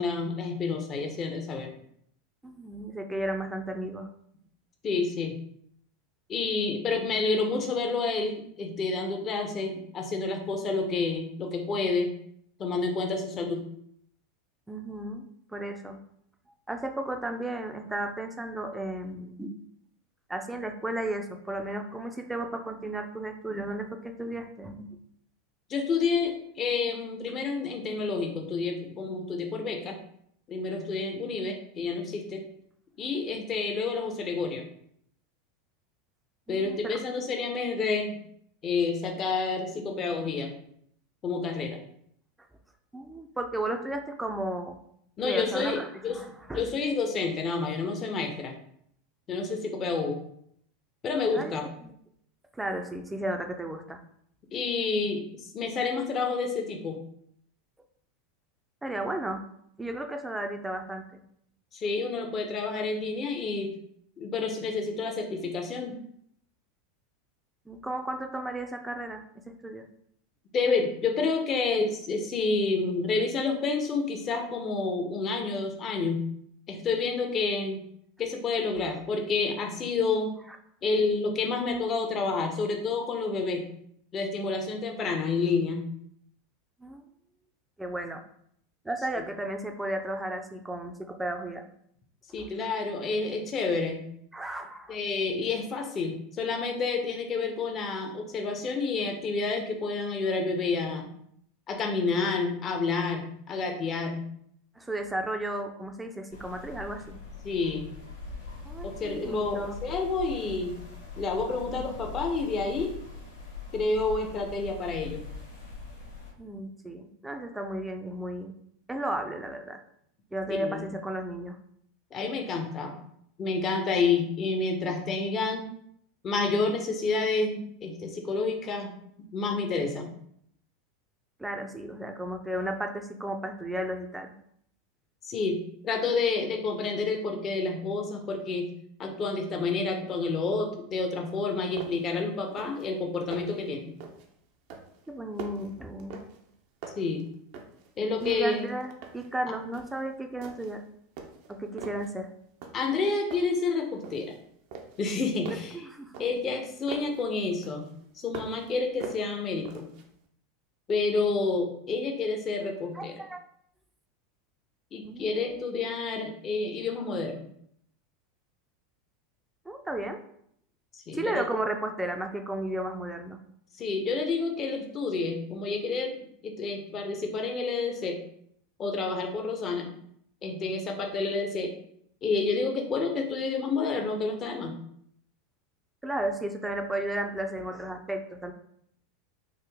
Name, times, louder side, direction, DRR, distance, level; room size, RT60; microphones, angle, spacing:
voice 1, 0.0-1.7 4.8-5.3 6.3-12.1 12.6-13.6 25.7-30.0 30.5-32.4 33.0-34.7 36.5-38.2 38.6-40.6 41.2-41.8 45.2-46.2 46.5-48.5 49.3-50.2 51.0-51.7 54.5-57.0 61.7-63.7 64.2-66.0 70.5-76.2 76.7-77.8 78.2-80.3 80.8-83.6 84.1-85.8 92.3-94.0 94.9-101.1 101.7-104.2 107.4-107.9 108.8-110.7 111.2-113.0 113.7-115.2 120.6-120.8 122.1-122.9 123.4-125.6 126.2-129.0 129.3-130.1 135.2-135.6 135.8-138.7 139.0-143.9 147.0-147.2 148.0-148.7 152.7-154.3 155.0-155.8 156.2-157.9 158.2-159.9 160.9-163.1 164.9-167.5 170.9-171.4 173.7-176.2 176.4-178.2 178.8-179.9 180.4-181.7 182.2-184.7, left 4 dB, 35° left, 3 dB, 0.6 m, -29 dB
voice 2, 2.4-4.1 14.7-16.0 16.7-19.6 20.3-25.0 36.5-37.0 42.9-44.8 45.2-46.6 51.3-51.9 52.5-54.0 58.8-59.4 59.8-61.2 67.7-69.9 86.8-87.0 87.8-88.2 88.8-91.6 92.4-92.5 94.3-95.0 104.8-107.2 108.7-109.7 116.4-118.5 118.9-119.8 120.3-121.6 131.4-134.3 145.1-146.2 148.2-150.8 151.5-152.3 155.7-156.1 162.9-163.4 165.0-165.6 169.7-170.2 171.1-173.4 186.0-188.5, right 1 dB, 10° right, 5 dB, 0.4 m, -34 dB
Pebble Beach, 106.3-116.3, left 4 dB, 90° left, 1.4 m, -42 dB
sound 1, 141.3-141.4 141.8-142.2 142.4-142.9 143.1-143.6 144.0-144.3 144.7-146.5 146.8-147.9 148.2-149.3 149.7-150.0 150.4-150.8 151.2-152.1 152.6-153.0 153.3-154.4 154.7-157.2 157.6-158.7 159.0-160.1, right 5 dB, 60° right, 0.5 m, -43 dB
3.7 x 2.1 x 3.3 m, 0.68 s
hypercardioid pair, 95°, 0 cm